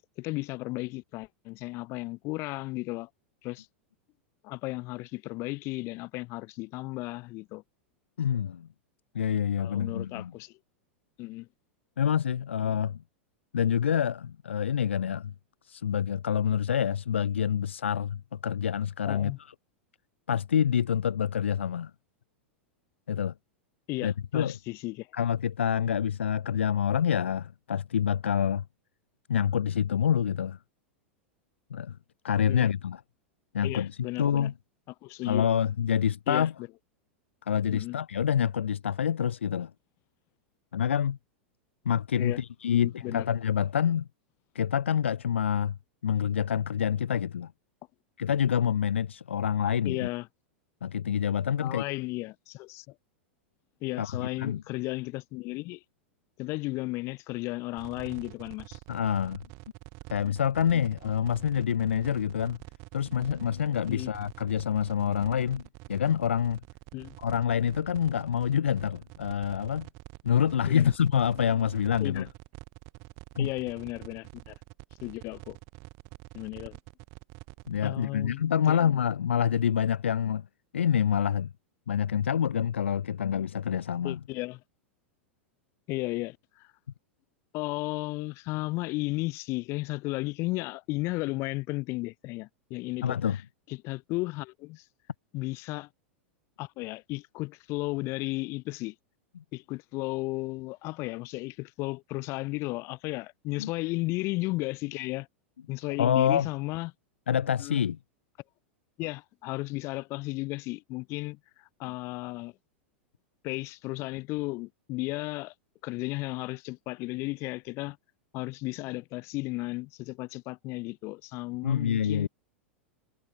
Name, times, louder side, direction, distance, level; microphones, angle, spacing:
voice 1, 0.2-3.1 3.4-3.7 4.4-7.6 9.6-10.5 11.2-11.5 19.1-19.4 23.9-25.1 32.5-32.7 33.6-34.5 35.0-35.4 36.3-36.5 37.7-38.0 42.2-42.4 42.7-43.3 49.8-50.3 51.6-52.9 53.8-55.8 56.4-58.8 63.9-64.1 66.9-67.2 70.6-70.9 72.0-72.3 73.4-74.6 75.0-75.6 76.3-76.8 77.8-79.0 84.0-84.6 85.9-86.7 87.5-93.4 93.7-94.8 95.3-95.9 96.6-98.9 99.5-105.3 105.7-106.9 107.6-107.8 109.0-112.5 113.4-115.5 115.8-118.0 118.3-122.3, left 22 dB, 45° left, 1.7 m, -34 dB
voice 2, 8.2-8.7 9.1-10.3 12.0-13.0 13.5-15.3 15.6-19.5 20.3-21.9 23.1-23.3 24.0-24.6 25.1-28.6 29.3-30.6 31.7-32.0 32.2-33.0 33.5-34.5 35.2-36.5 37.5-39.7 40.7-41.2 41.8-44.1 44.5-45.8 46.0-47.5 48.2-50.1 50.8-51.8 54.0-54.6 58.9-59.4 60.1-62.6 62.9-65.6 65.9-66.6 67.2-69.9 70.2-72.2 73.4-73.5 77.7-80.5 80.7-81.5 81.9-84.2 93.0-93.4 99.4-99.5 103.6-103.7 106.0-106.5 107.3-108.0 121.6-122.3, left 8 dB, 75° left, 0.9 m, -27 dB
sound 1, 57.8-77.8, right 25 dB, 45° right, 7.1 m, -47 dB
figure-of-eight pair, 90°, 6 cm